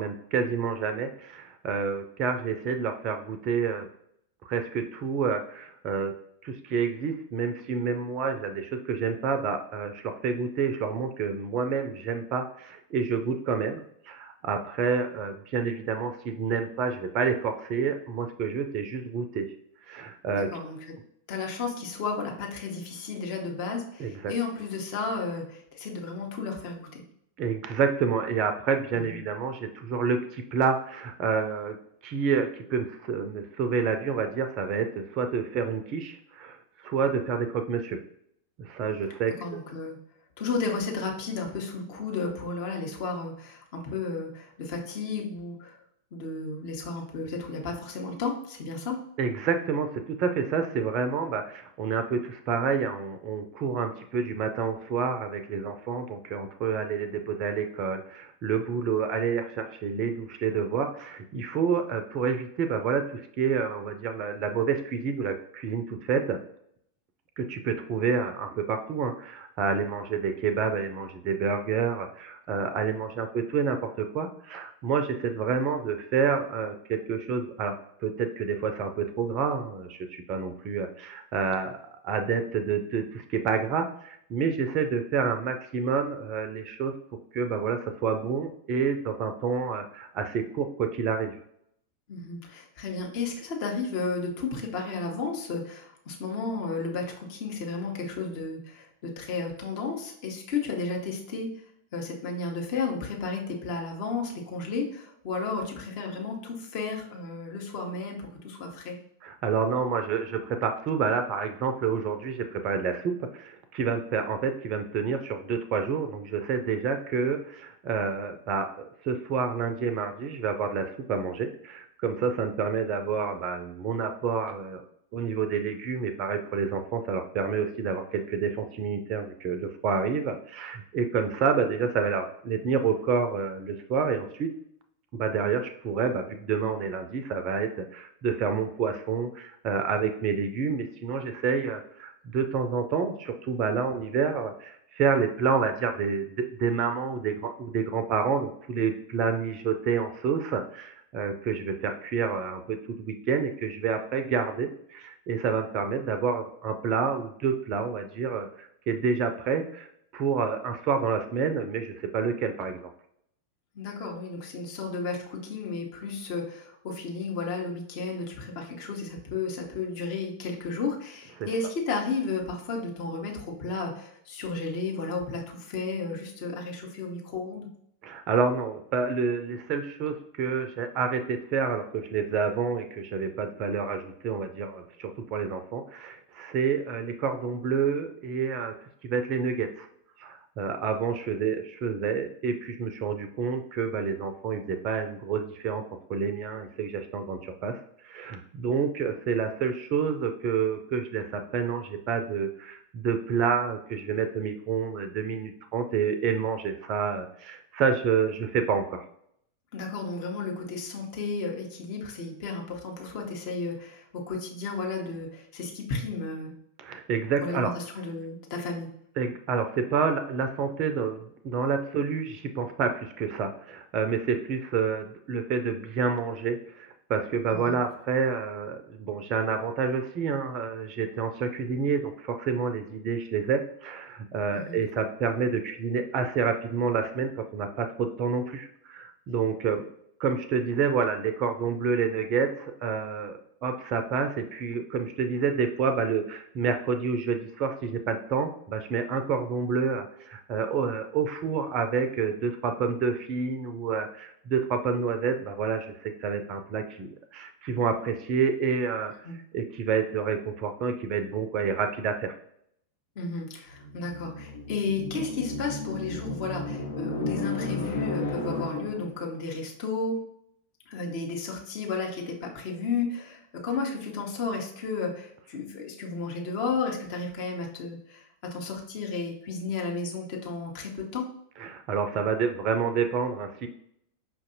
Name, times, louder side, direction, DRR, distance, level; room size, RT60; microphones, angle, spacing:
voice 1, 0.0-3.9 4.4-6.1 6.4-19.5 19.9-20.5 24.0-24.3 27.4-31.8 32.0-36.6 36.8-38.0 38.6-39.3 49.2-66.4 67.4-77.7 78.0-81.8 82.0-86.9 87.3-91.4 109.2-124.8 125.1-134.5 135.1-159.9 160.1-162.9 171.4-171.5 178.0-188.7 189.0-189.9 190.2-195.8 196.1-197.8 198.0-209.0 216.8-217.7 219.2-239.9 240.2-259.1 259.5-262.3 281.6-283.7, right 6 dB, 40° right, 7 dB, 0.5 m, -28 dB
voice 2, 20.3-20.8 21.3-27.0 28.9-29.2 39.4-40.0 40.4-45.8 46.1-49.0 92.1-101.5 101.9-109.0 163.7-177.7 209.7-216.5 217.4-218.9 227.5-227.8 234.5-234.8 259.2-259.4 263.2-270.2 270.9-281.2, left 4 dB, 45° left, 1 dB, 1.0 m, -33 dB
sound 1, 263.7-269.2, left 2 dB, 65° left, 0.6 m, -33 dB
5.6 x 2.6 x 2.7 m, 0.70 s
figure-of-eight pair, 90°, 0 cm